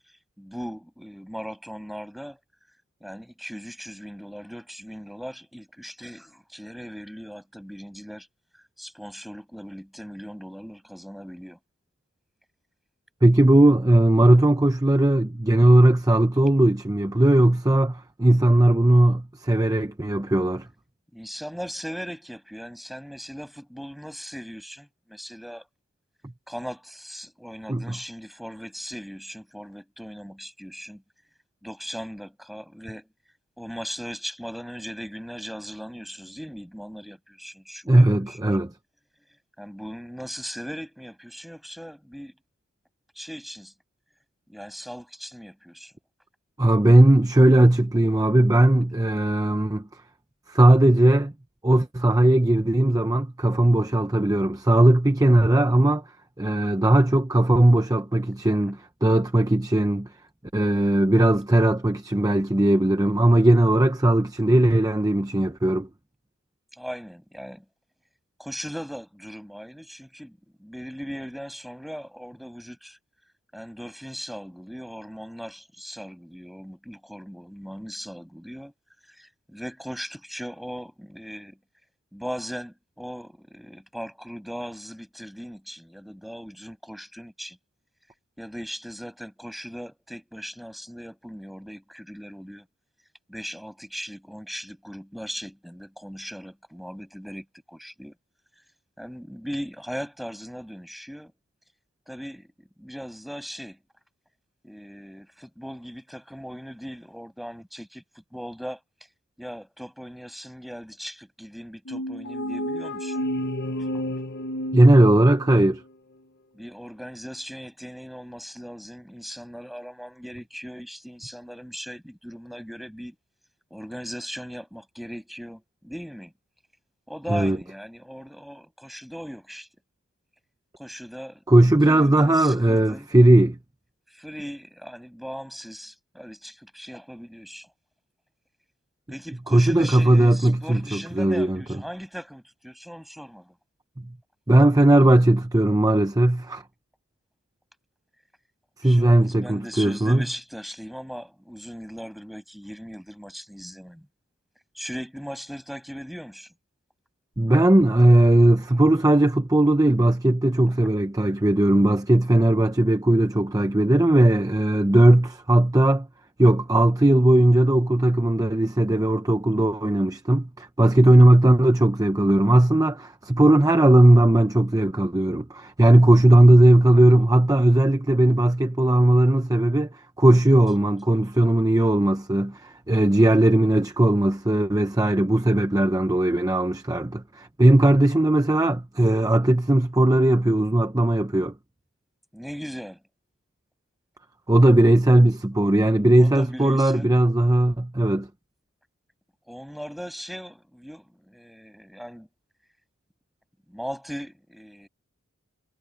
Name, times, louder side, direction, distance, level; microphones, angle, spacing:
voice 1, 0.4-2.4 3.0-8.3 8.5-11.6 21.1-25.7 26.5-31.0 31.6-33.1 33.6-38.4 39.6-42.3 43.1-43.7 44.5-45.9 66.7-67.6 68.4-73.0 73.5-78.7 79.1-81.6 82.1-87.6 88.4-92.7 93.3-98.1 99.0-101.3 102.1-103.8 104.6-108.8 109.4-113.2 113.9-114.0 116.5-123.1 123.7-126.3 127.1-129.7 130.8-131.4 131.8-133.1 134.1-137.7 139.1-143.5 148.8-154.1 154.7-156.5 192.3-193.0 196.2-197.2 199.5-202.3 203.7-204.9, equal, ahead, 6.7 m, -38 dB
voice 2, 13.2-20.7 27.7-28.0 37.9-38.7 46.6-49.9 50.5-51.3 51.6-56.0 56.4-60.1 60.5-65.9 114.7-115.8 127.3-127.6 131.5-133.6 139.5-141.6 144.5-146.6 148.8-150.2 157.4-166.1 166.4-191.5 194.5-198.3, right 1 dB, 15° right, 0.8 m, -18 dB
sound 1, 111.9-115.6, equal, 50° left, 1.3 m, -31 dB
head